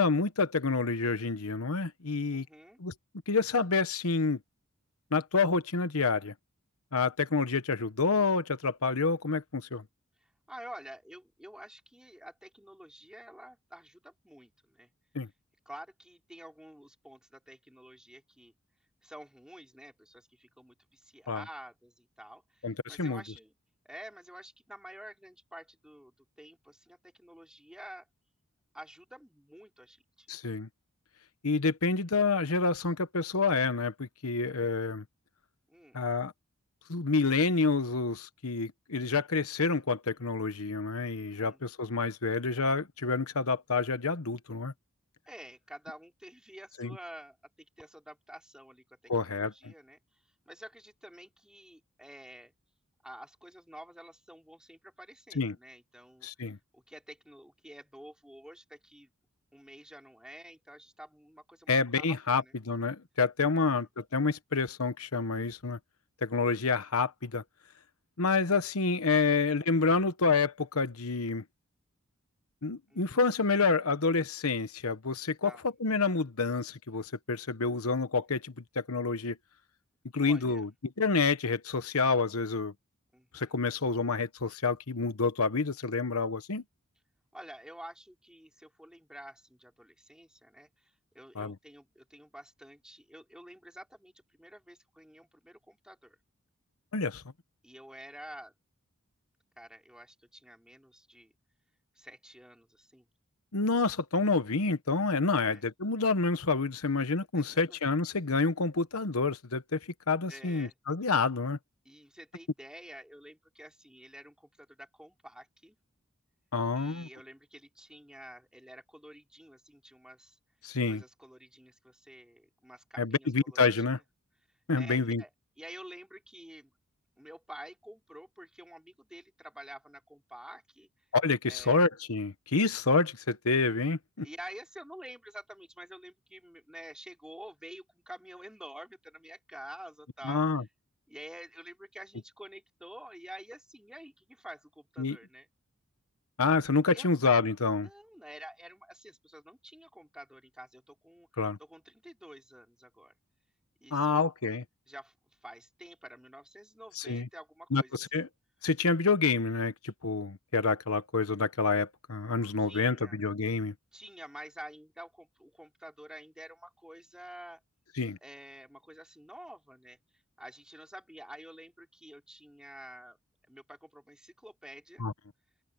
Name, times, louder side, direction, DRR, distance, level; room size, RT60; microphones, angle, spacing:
voice 1, 0.0-2.4 2.8-2.9 3.3-4.4 5.1-6.3 6.9-9.8 15.1-15.3 21.3-21.4 22.6-23.2 30.3-30.7 31.4-35.0 35.9-36.3 36.9-44.7 46.8-46.9 49.1-49.7 55.3-55.5 56.2-56.6 61.7-65.8 66.2-67.4 68.2-71.4 72.6-75.5 75.8-79.4 80.1-80.7 81.0-82.7 83.3-86.6 91.4-91.5 96.9-97.2 103.5-109.8 110.1-111.6 116.5-117.1 120.6-121.0 123.0-124.0 124.7-125.2 131.1-134.3 140.2-140.6 145.0-145.2 146.4-147.9 151.4-151.6 153.9-154.6 157.0-157.3 157.7-158.3 158.6-163.7 168.0-168.2 175.0-175.1, left 4 dB, 80° left, 1.1 m, -28 dB
voice 2, 2.3-2.8 10.2-14.9 15.7-18.5 19.0-23.5 23.9-28.1 28.7-30.3 35.7-36.0 41.3-41.6 45.3-50.0 50.5-52.5 53.0-56.3 56.7-59.1 59.5-62.5 63.5-63.9 69.0-69.4 72.9-73.3 75.4-75.7 80.2-80.7 83.1-83.6 87.3-96.2 97.6-98.5 99.6-101.3 102.0-103.1 105.4-105.6 107.3-108.0 110.3-110.8 111.9-115.8 116.8-120.4 120.9-124.0 124.7-125.3 125.6-126.7 127.2-130.9 131.5-131.8 134.2-140.4 141.1-145.5 146.9-147.2 147.8-151.3 151.6-153.1 153.8-154.3 154.9-155.1 155.4-158.2 162.6-163.2 163.9-167.6 168.2-170.0 170.4-173.2 173.5-175.0, equal, 5° right, 5.1 m, -49 dB
open air
head